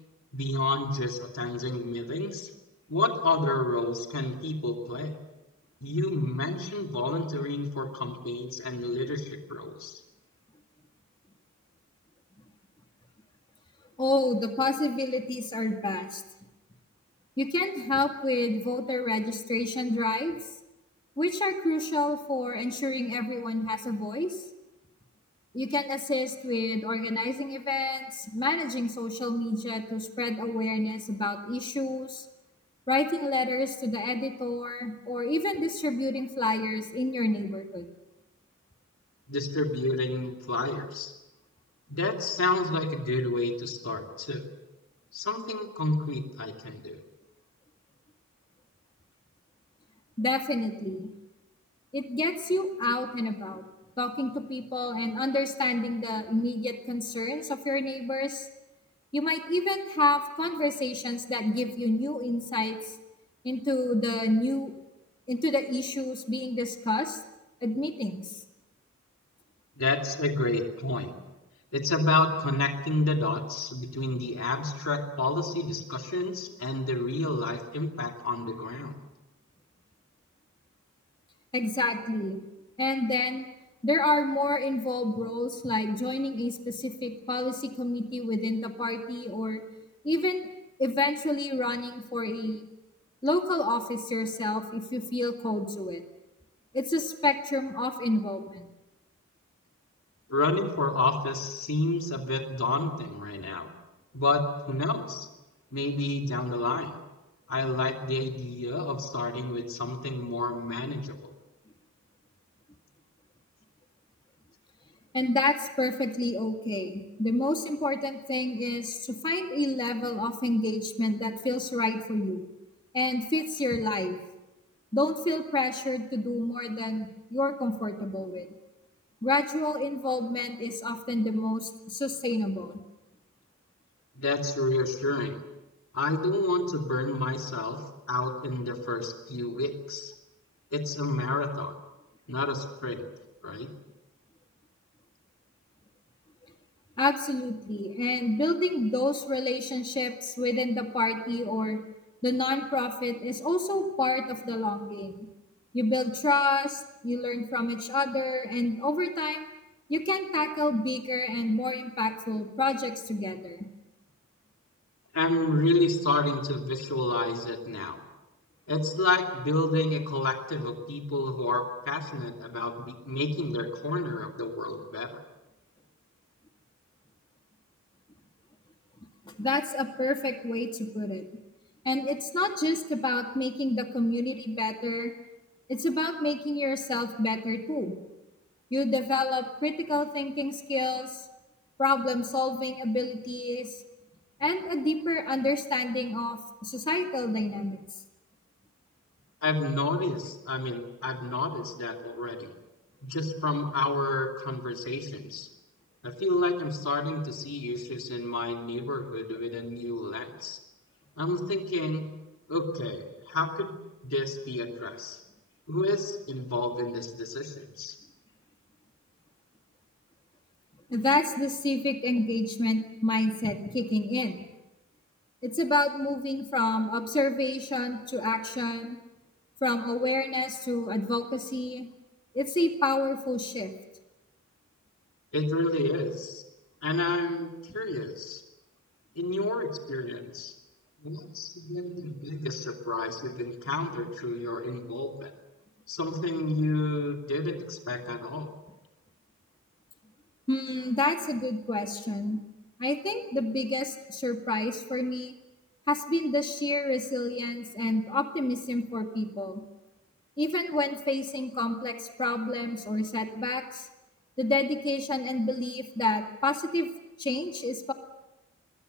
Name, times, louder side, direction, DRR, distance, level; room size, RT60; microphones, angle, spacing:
voice 1, 0.3-2.5 2.9-5.1 5.8-10.0 39.3-41.1 41.9-44.5 45.1-47.0 69.8-71.1 71.7-78.9 100.3-103.7 104.1-105.3 105.7-106.9 107.5-111.3 134.2-135.4 135.9-137.8 138.1-140.1 140.7-141.7 142.3-143.0 143.4-143.7 165.1-168.0 168.7-175.2 199.4-202.5 203.0-205.5 206.0-210.6 211.2-212.0 212.5-213.7 214.0-215.2 215.7-217.9 235.3-236.4 236.8-238.4 239.2-240.5 241.0-245.3 245.9-248.5, left 2 dB, 85° left, 3 dB, 2.8 m, -29 dB
voice 2, 14.0-16.2 17.4-20.4 21.2-24.4 25.5-32.2 32.9-37.8 50.2-51.1 51.9-53.6 54.0-58.5 59.1-63.0 63.4-64.7 65.3-67.2 67.6-68.4 81.5-82.4 82.8-83.5 83.8-89.6 90.0-90.4 90.8-92.6 93.2-96.0 96.7-98.6 115.1-122.5 122.9-124.2 124.9-128.5 129.2-132.7 147.0-151.8 152.2-155.3 155.7-159.5 159.9-163.6 179.3-181.2 181.9-185.1 185.7-187.9 188.7-191.2 191.8-193.8 194.4-197.8 220.9-224.4 225.4-229.0 229.6-231.9 232.3-233.7 250.5-252.4 252.8-255.3 255.9-259.6 260.4-263.9 264.4-266.9 267.2-267.9, left 2 dB, 20° left, 4 dB, 2.0 m, -29 dB
25.5 x 21.5 x 6.8 m, 1.0 s
head